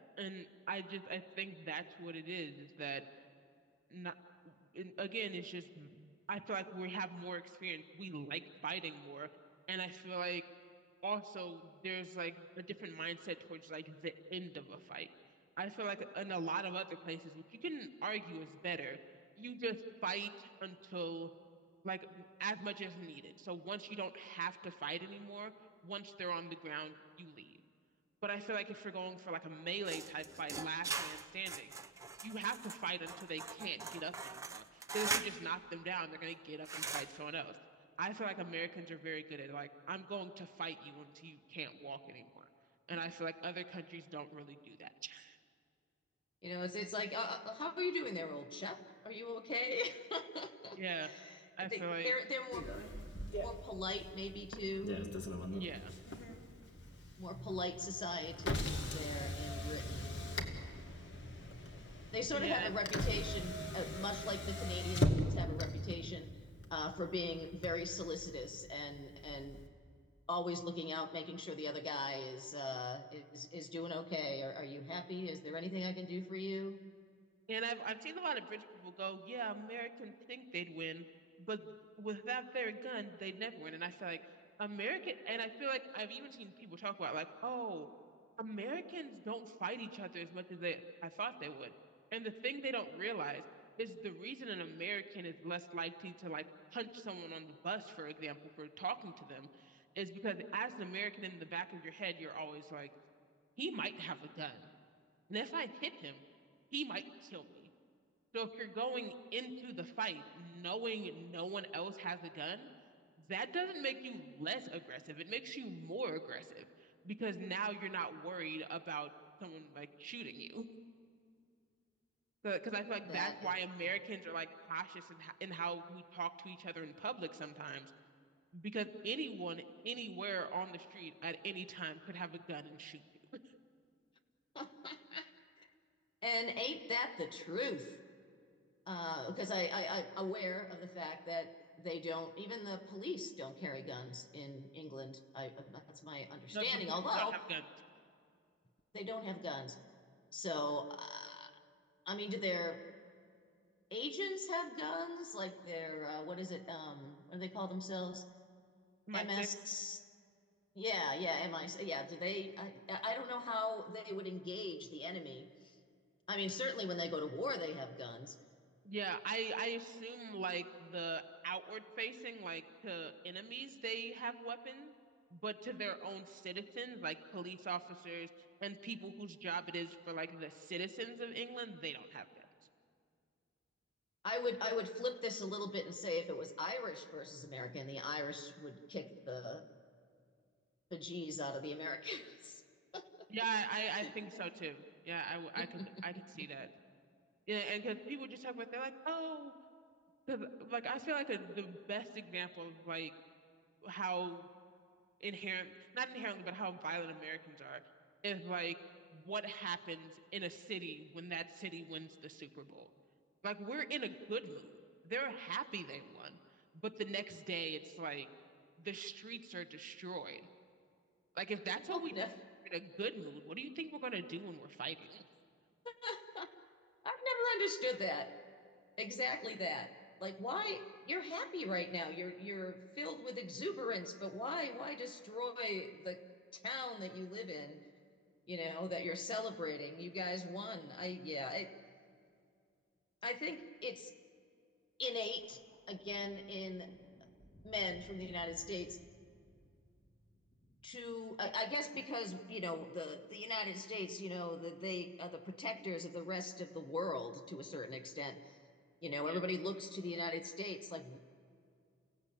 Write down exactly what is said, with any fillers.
And I just I think that's what it is, is that not and again, it's just I feel like we have more experience. We like fighting more. And I feel like also there's like a different mindset towards like the end of a fight. I feel like in a lot of other places, which you can argue is better, you just fight until like as much as needed. So once you don't have to fight anymore, once they're on the ground, you leave. But I feel like if you're going for like a melee type fight, last man standing, you have to fight until they can't get up anymore. Because if you just knock them down, they're gonna get up and fight someone else. I feel like Americans are very good at like, I'm going to fight you until you can't walk anymore. And I feel like other countries don't really do that. You know, it's it's like, uh, uh, how are you doing there, old chap? Are you okay? Yeah, I they, feel like they're they're more yeah. more polite, maybe too. Yeah, that's what I'm Yeah. More polite society there in Britain. They sort of yeah. have a reputation, uh, much like the Canadians have a reputation uh, for being very solicitous and and always looking out, making sure the other guy is uh, is is doing okay. Are, are you happy? Is there anything I can do for you? And I've I've seen a lot of British people go, yeah, Americans think they'd win, but without their gun, they'd never win. And I feel like American, and I feel like I've even seen people talk about like, oh, Americans don't fight each other as much as they I thought they would. And the thing they don't realize is the reason an American is less likely to like punch someone on the bus, for example, for talking to them, is because as an American in the back of your head, you're always like, he might have a gun. And if I hit him, he might kill me. So if you're going into the fight knowing no one else has a gun, that doesn't make you less aggressive. It makes you more aggressive because now you're not worried about someone like shooting you. Because I feel like that's why Americans are like cautious in, in how we talk to each other in public sometimes. Because anyone, anywhere on the street at any time could have a gun and shoot you. And ain't that the truth? Because uh, I, I, I'm aware of the fact that they don't, even the police don't carry guns in England. I, that's my understanding, no, although don't have guns. They don't have guns. So, uh, I mean, do their agents have guns? Like their, uh, what is it, um, what do they call themselves? M S? Yeah, yeah, M I six. Yeah, do they, I, I don't know how they would engage the enemy. I mean, certainly when they go to war, they have guns. Yeah, I, I assume like the outward facing, like to enemies, they have weapons, but to their own citizens, like police officers and people whose job it is for like the citizens of England, they don't have guns. I would I would flip this a little bit and say if it was Irish versus American, the Irish would kick the bejeez out of the Americans. Yeah, I, I think so too. Yeah, I, I can I can see that. Yeah, and because people just talk about, they're like, oh, because like I feel like a, the best example of like how inherent, not inherently, but how violent Americans are, is like what happens in a city when that city wins the Super Bowl. Like we're in a good mood. They're happy they won, but the next day it's like the streets are destroyed. Like if that's what we do in a good mood, what do you think we're gonna do when we're fighting? I've never understood that. Exactly that. Like, why you're happy right now? You're you're filled with exuberance, but why why destroy the town that you live in? You know that you're celebrating. You guys won. I yeah. I I think it's innate again in men from the United States. To I, I guess because you know the the United States, you know that they are the protectors of the rest of the world to a certain extent. You know, everybody looks to the United States like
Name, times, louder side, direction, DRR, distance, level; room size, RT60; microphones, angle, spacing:
voice 1, 0.2-3.0 3.9-4.1 4.4-9.3 9.7-10.4 11.0-15.1 15.6-19.0 19.4-21.3 21.8-25.5 25.8-27.5 28.2-31.7 32.2-37.6 38.0-42.2 42.9-45.4 50.7-51.1 51.6-52.1 55.5-55.9 62.3-62.7 77.5-81.0 81.4-84.2 84.6-87.9 88.4-91.7 92.1-93.4 93.8-96.4 96.7-102.9 103.6-104.7 105.3-106.2 106.7-107.7 108.3-112.7 113.2-116.7 117.0-119.1 119.4-120.7 122.4-127.9 128.5-133.0 146.5-146.8 147.2-147.6 159.1-159.5 168.8-174.9 175.3-178.3 178.6-182.4 193.3-196.7 197.5-199.5 200.3-203.1 203.8-204.5 205.2-207.8 208.2-208.7 209.1-212.9 213.4-214.8 215.0-216.4 216.8-218.3 218.8-220.5 221.3-222.1 222.7-225.2 259.3-259.4, right 4 dB, 45° right, 10 dB, 0.9 m, -42 dB
sound 1, 29.9-35.3 36.6-37.1, right 4 dB, 15° right, 0.6 m, -41 dB
voice 2, 46.4-51.4 51.6-52.7 53.4-55.1 57.2-60.1 62.1-66.3 66.7-69.6 70.3-76.8 123.1-123.5 134.5-135.3 135.6-135.7 136.2-138.0 138.9-147.4 148.9-149.8 150.3-151.5 152.1-152.8 153.9-158.2 159.1-160.0 160.8-165.5 166.3-168.3 184.2-189.6 190.9-192.6 192.9-193.3 194.0-194.5 195.6-195.9 221.9-222.3 225.8-226.5 227.0-228.4 229.0-229.9 230.2-236.2 236.5-237.8 238.5-241.7 243.2-244.1 245.0-245.6 245.9-246.9 247.6-249.0 250.8-258.4 259.0-261.2, left 2 dB, 30° left, 9 dB, 0.9 m, -41 dB
Motor vehicle (road), 52.5-69.7, left 1 dB, 70° left, 2.0 m, -41 dB
Thunder, 245.3-251.7 252.6-252.9, equal, 45° left, 2.9 m, -62 dB
29.5 x 17.0 x 8.6 m, 2.3 s
head